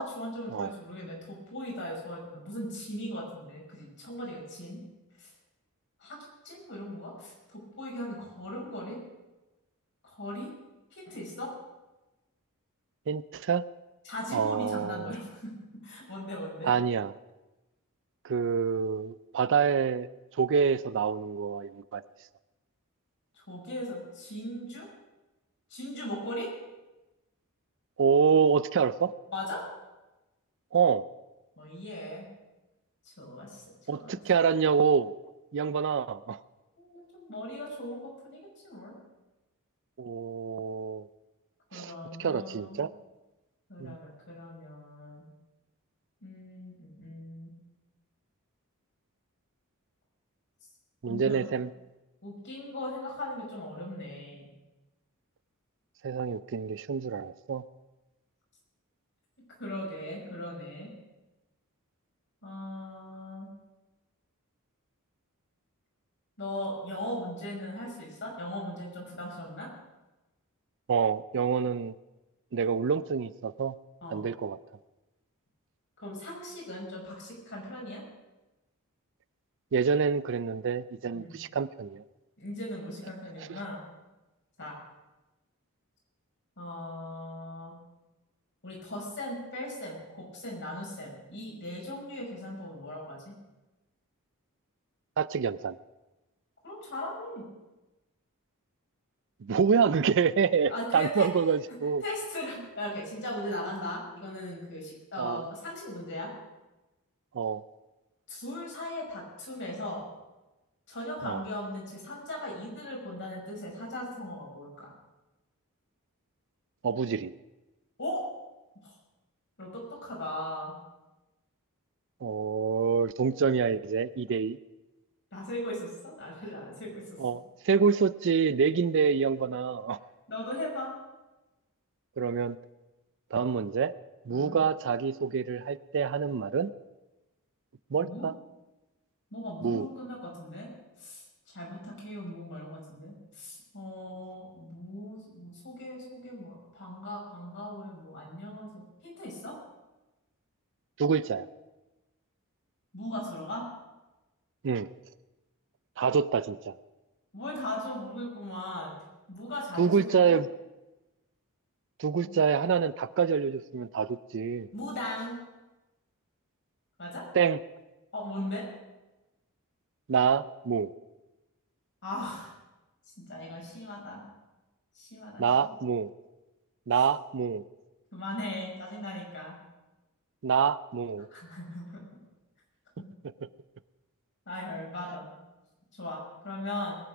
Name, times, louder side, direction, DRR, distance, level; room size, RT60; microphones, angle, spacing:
voice 1, 0.0-4.8 5.2-5.3 6.0-6.2 6.4-9.0 10.0-10.5 10.9-11.5 14.0-15.5 15.8-16.7 23.3-24.9 25.7-26.5 29.3-29.6 31.6-32.2 33.2-34.2 36.8-38.4 38.6-38.9 41.7-42.8 43.7-45.2 46.2-47.5 51.1-51.4 52.2-54.4 59.6-60.9 62.4-63.5 66.4-69.7 74.0-74.2 76.0-78.0 81.1-81.3 82.4-83.8 84.6-84.8 86.6-87.8 88.6-93.3 96.6-97.4 100.7-101.3 102.0-106.3 108.3-110.1 110.9-114.9 118.0-118.2 119.6-120.7 125.3-127.2 130.3-130.9 134.3-134.6 137.9-138.3 139.3-140.7 141.0-141.2 141.5-149.5 152.9-153.7 157.3-159.0 159.3-160.3 162.2-162.4 164.7-165.4 167.0-167.2 168.1-168.7 172.0-172.5 173.2-174.2 174.9-175.7 178.1-179.6 181.3-182.2 184.5-185.3 186.0-187.0, left 1 dB, 55° left, -2 dB, 5.7 m, -38 dB
voice 2, 13.1-13.6 14.3-15.1 16.6-17.1 18.2-20.1 20.3-22.0 28.0-29.1 30.7-31.0 33.9-35.1 35.5-36.4 40.0-41.1 41.7-41.9 42.2-42.9 43.8-44.0 51.0-51.7 56.0-57.6 70.9-71.9 72.5-73.8 74.1-74.6 79.7-82.0 95.2-95.8 99.4-102.0 105.2-105.4 107.3-107.6 111.2-111.4 116.8-117.3 122.2-124.6 127.2-130.0 132.2-132.6 133.3-133.9 134.3-136.7 137.9-138.3 139.6-139.9 151.0-151.5 154.6-154.9 156.0-156.8 159.8-160.5 162.0-164.7 167.3-167.6 170.1-170.9 175.4-176.1 176.9-177.6 180.4-181.3, right 6 dB, 55° right, 17 dB, 0.4 m, -26 dB
20.5 x 9.5 x 6.1 m, 1.1 s
head